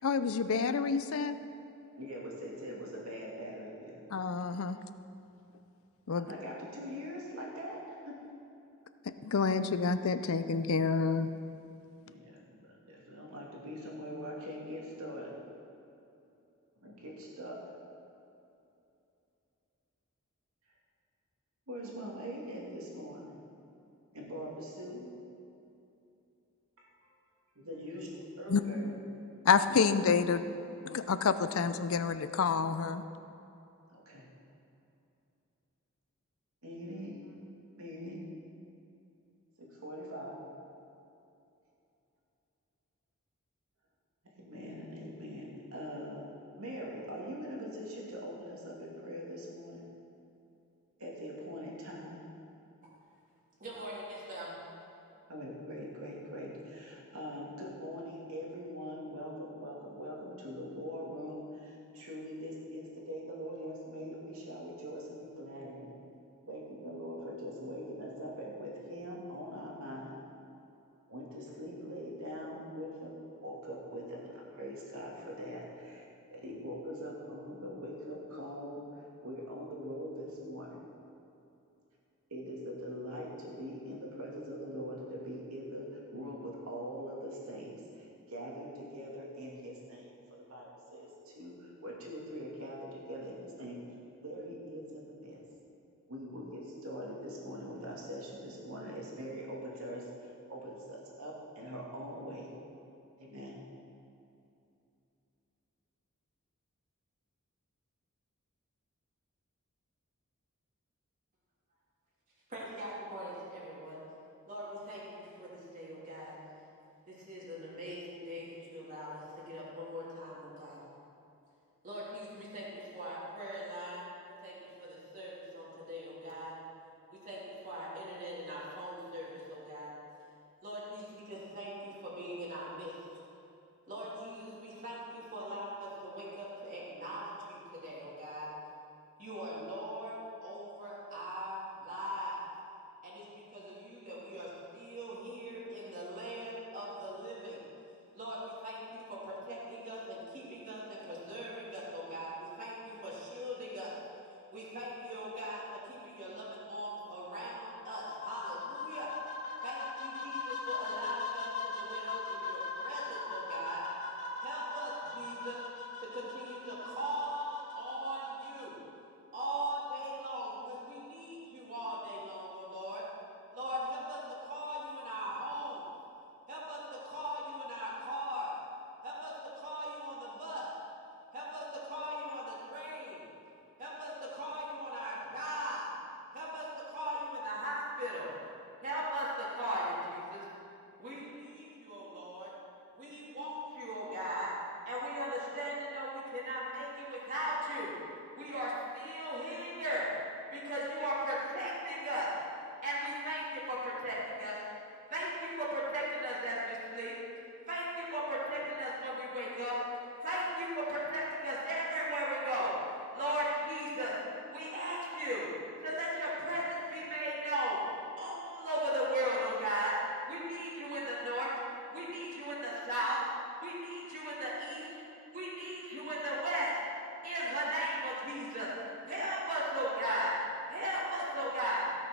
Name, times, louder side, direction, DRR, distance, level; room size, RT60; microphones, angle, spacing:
voice 1, 0.0-1.4 4.1-4.8 6.1-6.3 9.2-11.3 28.5-28.6 29.4-30.4 30.8-33.0, left 5 dB, 75° left, 11 dB, 0.5 m, -28 dB
voice 2, 2.0-4.0 6.3-8.2 12.0-15.3 16.8-17.6 21.7-23.4 24.1-25.1 26.8-27.1 27.5-28.9 33.9-34.3 36.6-37.3 37.8-38.2 39.6-40.4 44.4-46.3 46.6-49.9 51.0-52.2 55.3-65.9 66.5-70.2 71.1-76.1 76.3-78.8 79.2-80.8 82.3-93.8 94.2-95.4 96.1-102.5 103.2-103.6, equal, 85° right, -3 dB, 2.7 m, -43 dB
voice 3, 53.6-54.6 112.5-114.0 114.5-116.4 117.1-120.8 121.8-124.1 124.4-126.5 127.2-129.9 130.6-132.9 133.9-138.5 139.2-140.2 140.4-142.4 143.0-143.2 143.5-144.5 144.7-147.6 148.1-153.9 154.5-159.1 159.6-163.8 164.4-165.6 166.0-168.7 169.3-173.0 173.5-175.8 176.5-178.5 179.0-180.7 181.3-183.2 183.8-185.9 186.3-188.3 188.8-190.4 191.0-192.5 192.9-194.5 194.8-197.9 198.3-200.1 200.5-202.5 202.8-204.6 205.1-207.1 207.7-209.7 210.2-212.7 213.1-214.2 214.5-215.5 215.8-217.8 218.2-219.9 220.3-221.5 221.9-223.2 223.6-225.0 225.3-226.8 227.2-228.7 229.1-230.3 230.7-231.8, equal, 40° right, -7 dB, 3.2 m, -38 dB
sound 1, 157.7-168.7, left 3 dB, 35° left, 2.1 m, -40 dB
16.0 x 6.6 x 6.1 m, 2.7 s
head